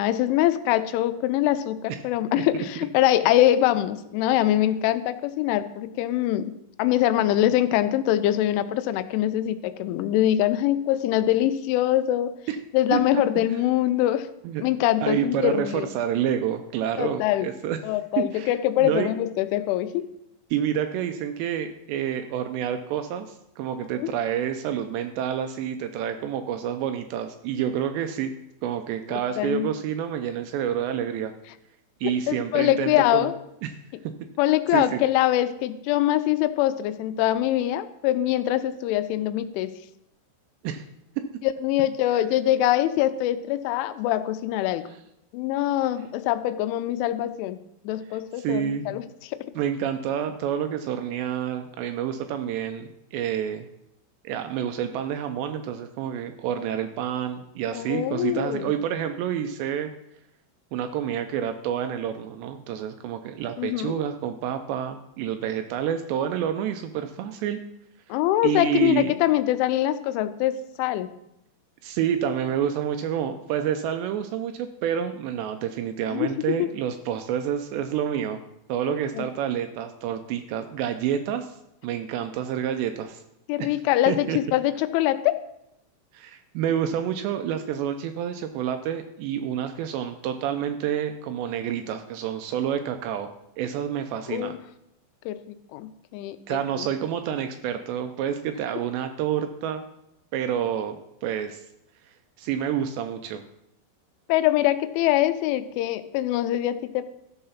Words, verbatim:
A veces me descacho con el azúcar, pero, pero ahí, ahí vamos, ¿no? Y a mí me encanta cocinar porque mm, a mis hermanos les encanta, entonces yo soy una persona que necesita que le digan, ay, cocinas delicioso, es la mejor del mundo. Me encanta Ahí para sentirme reforzar el ego, claro. total, Eso. total. Yo creo que por eso No, me y, gusta ese hobby. y mira que dicen que eh, hornear cosas como que te trae salud mental así, te trae como cosas bonitas. Y yo creo que sí, como que cada vez que yo Total. cocino me llena el cerebro de alegría. Y Entonces, siempre ponle intento como... cuidado, ponle Sí, cuidado que sí. la vez que yo más hice postres en toda mi vida fue mientras estuve haciendo mi tesis. Dios mío, yo, yo llegaba y decía, estoy estresada, voy a cocinar algo. No, o sea, fue como mi salvación. Los postres fueron mi Sí, salvación. me encanta todo lo que es hornear. A mí me gusta también, eh, ya, me gusta el pan de jamón, entonces como que hornear el pan y así, cositas así. Hoy, Oh, por ejemplo, hice una comida que era toda en el horno, ¿no? Entonces como que las ujú. pechugas con papa y los vegetales, todo en el horno y súper fácil. Oh, o sea que mira que Y también te salen las cosas de sal. sí, también me gusta mucho como, pues de sal me gusta mucho, pero no, definitivamente los postres es, es lo mío. Todo lo que es tartaletas, torticas, galletas, me encanta hacer galletas. Qué rica, las de chispas de chocolate. Me gusta mucho las que son chispas de chocolate y unas que son totalmente como negritas, que son solo de cacao. Esas me Uf, fascinan. qué rico, qué O sea, no soy delicia. como tan experto, pues que te hago una torta, pero pues sí me gusta mucho. Pero mira que te iba a decir que, pues no sé si a ti te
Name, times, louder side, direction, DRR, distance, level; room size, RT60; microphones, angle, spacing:
voice 1, 0.0-6.5 6.8-12.3 12.7-14.3 14.6-15.9 17.0-17.5 17.8-20.1 24.0-24.1 29.1-29.7 32.0-33.3 34.4-39.7 41.4-44.8 45.3-47.6 47.9-49.5 57.7-58.7 63.6-63.9 68.1-71.1 76.1-76.7 79.2-79.3 83.5-85.4 94.3-94.6 95.3-96.9 104.3-107.1, left 13 dB, 90° left, 12 dB, 3.1 m, -23 dB
voice 2, 15.0-17.8 18.2-18.5 18.8-19.1 20.5-28.3 28.6-31.3 32.0-33.3 33.6-33.7 34.7-35.0 40.6-40.8 48.4-49.0 49.6-53.7 54.2-59.9 60.7-67.6 68.4-69.1 71.8-78.4 78.7-81.6 81.8-83.2 83.6-83.7 84.1-84.4 86.1-93.3 93.6-94.6 96.5-99.9 100.3-101.6 102.4-103.4, right 9 dB, 85° right, 7 dB, 2.5 m, -28 dB
13.0 x 4.8 x 5.7 m, 0.83 s
omnidirectional pair, 5.4 m